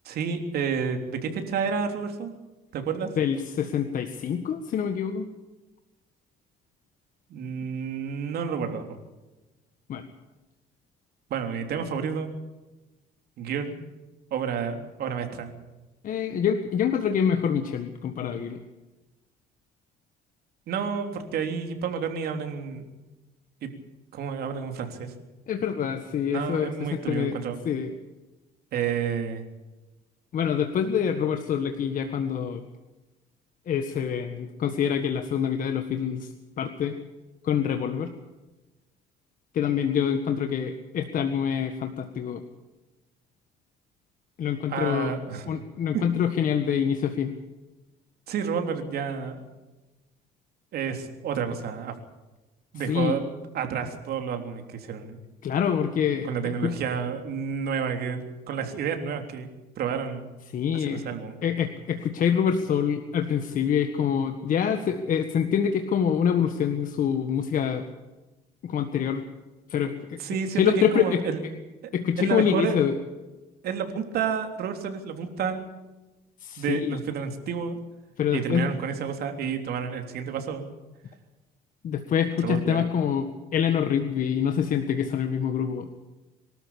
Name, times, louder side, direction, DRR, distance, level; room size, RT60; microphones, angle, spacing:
voice 1, 0.0-2.3 2.7-3.1 7.3-9.0 11.3-12.4 13.4-13.8 14.3-15.5 20.7-22.8 23.6-23.7 24.1-25.1 26.3-27.6 28.7-29.4 44.7-45.5 45.9-46.0 48.3-49.4 50.7-51.9 52.7-55.2 56.2-59.5 59.8-60.3 60.7-61.4 70.2-71.4 72.2-72.8 73.6-75.7 76.6-77.8 78.3-80.6 82.4-82.8, right 6 dB, 65° right, 5 dB, 3.4 m, -30 dB
voice 2, 3.2-5.3 9.9-10.0 16.0-18.6 25.5-27.3 27.6-27.9 30.3-32.6 33.7-36.3 36.6-37.0 37.4-38.1 39.5-42.4 44.4-45.1 45.5-47.3 52.9-53.2 55.4-56.7 60.5-61.0 61.4-67.8 68.6-69.2 69.7-70.2 70.6-71.2 71.9-73.0 76.4-77.0 78.2-78.7 81.8-85.9, left 8 dB, 55° left, 6 dB, 1.6 m, -26 dB
24.0 x 13.0 x 8.7 m, 1.1 s
cardioid pair, 110°, 17 cm